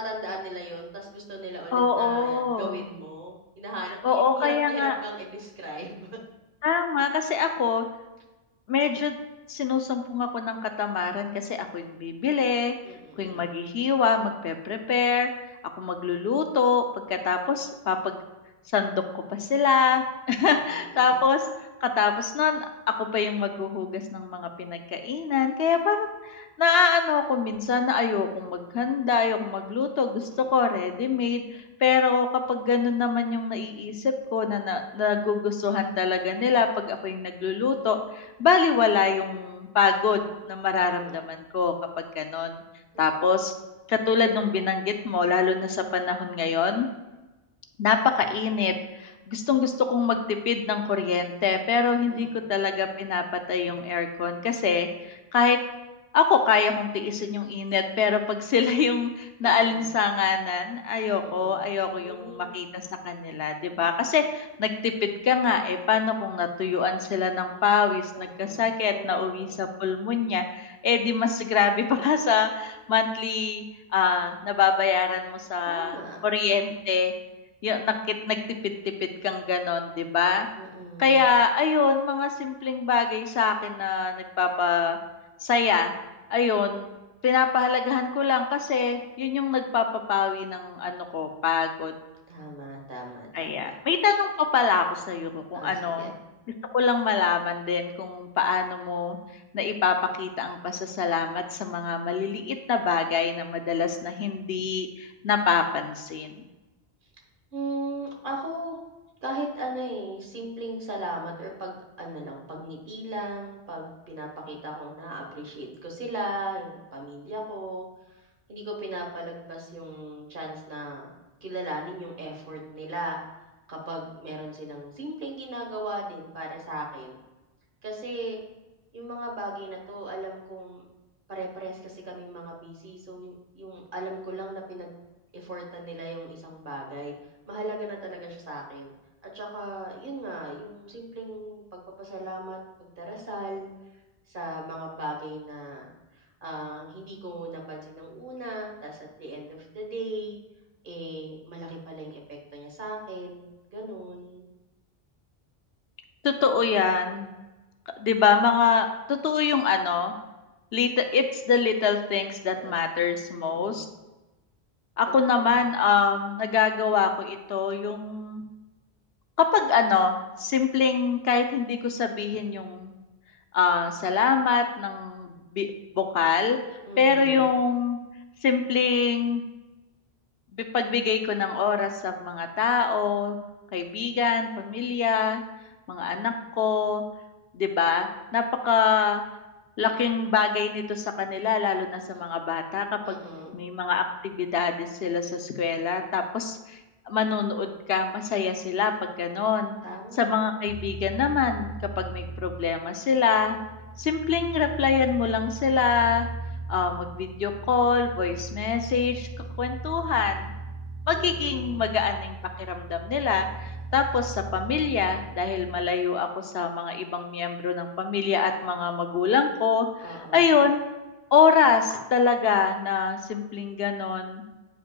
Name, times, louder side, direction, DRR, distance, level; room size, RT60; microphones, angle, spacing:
voice 1, 0.0-6.1 12.8-13.5 20.6-21.2 30.2-30.5 40.8-41.2 52.1-52.4 59.4-59.9 61.2-62.5 68.1-68.6 68.9-69.6 75.6-76.2 80.5-81.2 92.3-93.7 95.5-96.1 107.5-108.8 109.2-117.9 118.5-121.1 121.4-123.2 123.7-127.2 127.8-128.4 128.9-130.9 131.3-135.0 135.3-137.1 137.5-138.9 139.2-143.7 144.3-145.9 146.2-150.4 150.8-154.5 162.6-162.7 163.3-163.9 165.1-165.6 176.8-177.5 193.0-193.5 199.8-200.2 211.1-211.9 220.0-220.5 221.9-222.0, right 1 dB, 55° right, 1 dB, 1.3 m, -37 dB
voice 2, 1.7-2.8 4.0-5.0 6.6-7.9 8.7-9.1 9.5-12.8 13.2-15.3 15.8-18.2 18.7-21.4 21.8-31.4 31.8-41.7 42.2-42.6 43.0-43.5 43.9-46.9 47.8-55.6 56.1-73.6 73.9-77.1 77.6-80.5 81.0-85.0 85.4-85.9 86.3-86.9 87.2-91.9 93.3-96.1 96.7-99.2 99.5-106.5 156.2-157.3 158.0-160.1 160.7-163.9 165.0-168.4 169.4-173.0 173.5-175.7 176.0-176.6 177.0-178.0 178.4-179.4 180.5-183.4 183.7-185.4 185.9-187.0 187.5-189.2 189.8-193.2 193.5-196.8 197.1-199.8 200.2-203.6 204.0-206.3 206.7-209.3 209.6-210.5 211.1-212.4 212.7-219.9 220.3-220.8 221.3-221.8 222.1-224.4, left 6 dB, 75° left, 7 dB, 0.9 m, -25 dB
tube radio shortwave longwave noise low hum, 200.7-215.9, right 3 dB, 5° left, 1.1 m, -38 dB
8.9 x 5.1 x 2.2 m, 1.1 s
omnidirectional pair, 1.0 m